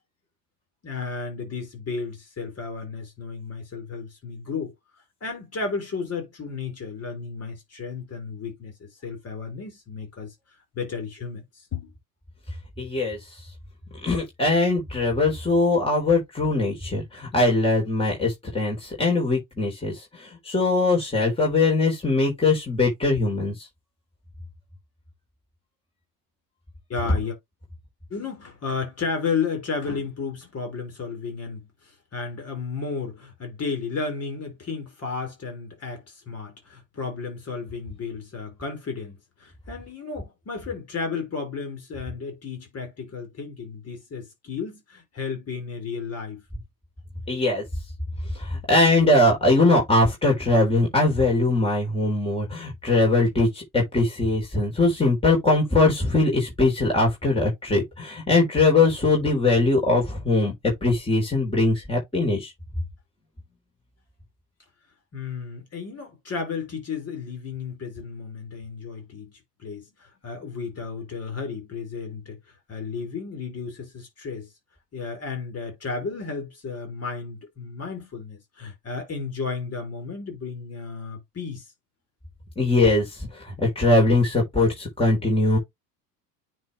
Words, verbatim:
And this builds self-awareness. Knowing myself helps me grow, and travel shows our true nature, learning my strength and weaknesses. Self-awareness make us better humans. Yes. And travel show our true nature. I learn my strengths and weaknesses. So self awareness make us better humans. Yeah, yeah. You know, uh, travel uh, travel improves problem solving and and uh, more uh, daily learning. Uh, think fast and act smart. Problem solving builds uh, confidence. And you know, my friend, travel problems and uh, teach practical thinking. These uh, skills help in uh, real life. Yes. And uh, you know, after traveling, I value my home more. Travel teach appreciation. So simple comforts feel special after a trip. And travel show the value of home. Appreciation brings happiness. Hmm. And you know, travel teaches living in present moment. I enjoy each place uh, without uh, hurry. Present uh, living reduces stress. Yeah, and uh, travel helps uh, mind mindfulness. Uh, enjoying the moment bring uh, peace. Yes, uh, traveling supports continue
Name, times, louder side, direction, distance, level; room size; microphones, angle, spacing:
voice 1, 0.8-4.7 5.2-10.3 10.7-11.9 26.9-27.3 28.1-46.4 65.1-69.3 69.6-72.4 72.7-74.5 74.9-81.7, left 5 dB, 30° left, 5.2 m, -33 dB
voice 2, 12.8-13.2 14.0-23.6 47.3-47.6 48.4-62.5 82.6-85.6, left 2 dB, 10° left, 4.1 m, -21 dB
9.6 x 3.7 x 3.3 m
hypercardioid pair, 80°, 48 cm